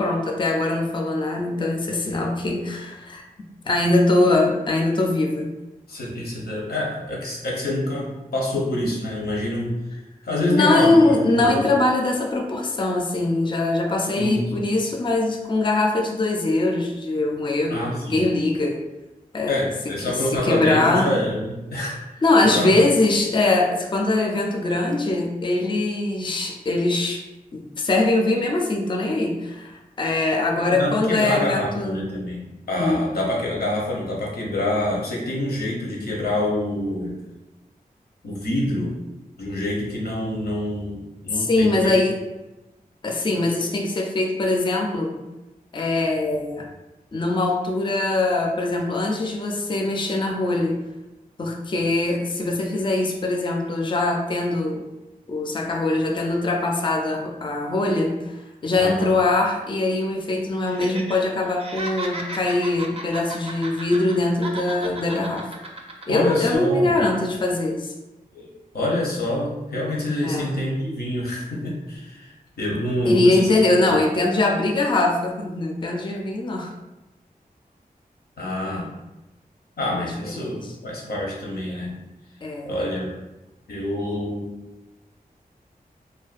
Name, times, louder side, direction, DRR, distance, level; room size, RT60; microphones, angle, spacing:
voice 1, 0.0-3.2 3.7-5.5 10.5-17.8 18.1-18.8 19.3-19.6 20.4-21.1 22.2-27.2 27.5-32.2 32.8-33.0 41.3-42.2 43.0-45.2 45.7-46.7 47.1-50.8 51.4-54.8 55.3-65.5 66.1-67.9 70.2-70.5 73.0-76.7 80.2-80.5 82.4-82.9, left 2 dB, 30° left, 1 dB, 0.3 m, -22 dB
voice 2, 5.9-9.8 10.2-11.7 14.2-14.6 17.7-18.2 19.5-22.7 30.6-37.2 38.2-39.0 39.4-41.9 58.8-59.2 66.1-66.9 68.3-68.5 68.7-73.5 73.9-74.0 78.4-79.0 79.8-82.0 82.6-83.1 83.7-84.5, left 1 dB, 90° left, -3 dB, 0.7 m, -26 dB
Laughter, 60.7-61.2 61.5-64.2 64.4-66.1 66.4-66.6, right 2 dB, 40° right, 0.4 m, -34 dB
2.4 x 2.1 x 2.4 m, 1.0 s
wide cardioid pair, 75°, 16 cm